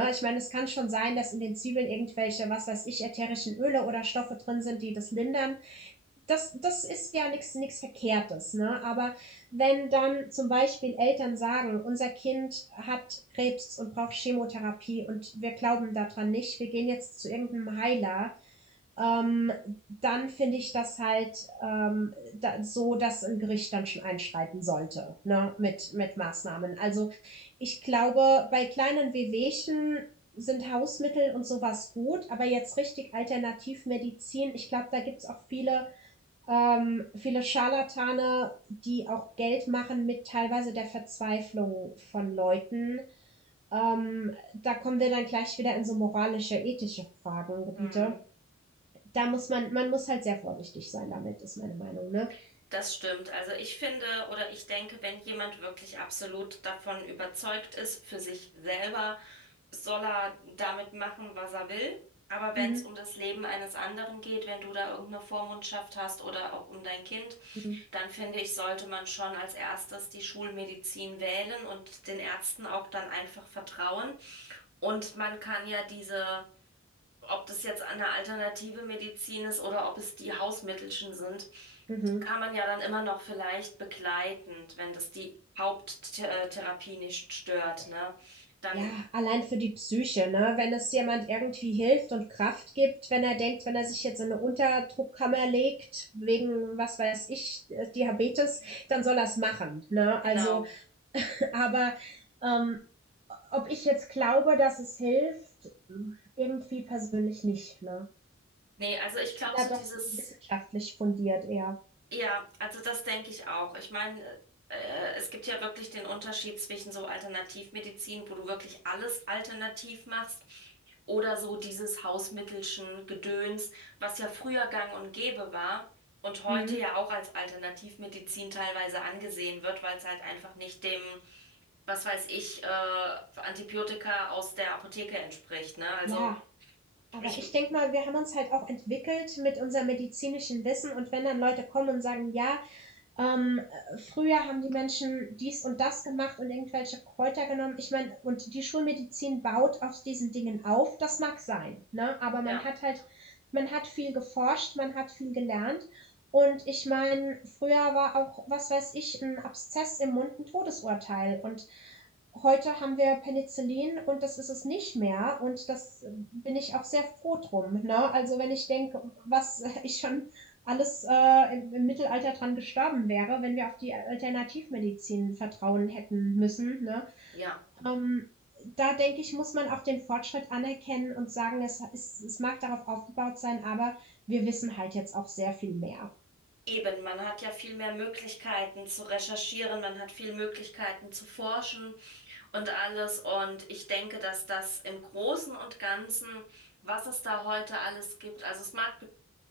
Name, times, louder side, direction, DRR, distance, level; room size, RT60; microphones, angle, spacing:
voice 1, 0.0-5.9 6.3-13.0 13.3-18.5 19.0-19.8 20.0-30.0 30.3-36.1 36.5-38.5 38.8-43.0 43.7-48.2 49.1-52.5 62.6-62.8 67.6-67.8 81.9-82.2 88.7-100.8 101.1-102.8 103.4-105.4 105.6-108.1 109.5-110.1 110.4-111.8 126.5-126.8 136.1-136.4 137.1-162.1 162.3-177.4 177.8-178.3 178.6-186.1, right 2 dB, 30° right, 4 dB, 0.4 m, -30 dB
voice 2, 47.7-48.2 52.3-52.4 52.7-62.0 62.3-76.4 77.2-81.8 82.2-85.3 85.6-89.0 100.2-100.6 108.8-110.2 112.1-114.4 114.7-125.8 126.2-131.6 131.9-136.3 137.2-137.4 152.5-152.6 177.3-177.5 186.7-199.0, right 1 dB, 50° right, -1 dB, 1.7 m, -36 dB
4.0 x 3.2 x 3.0 m, 0.39 s
head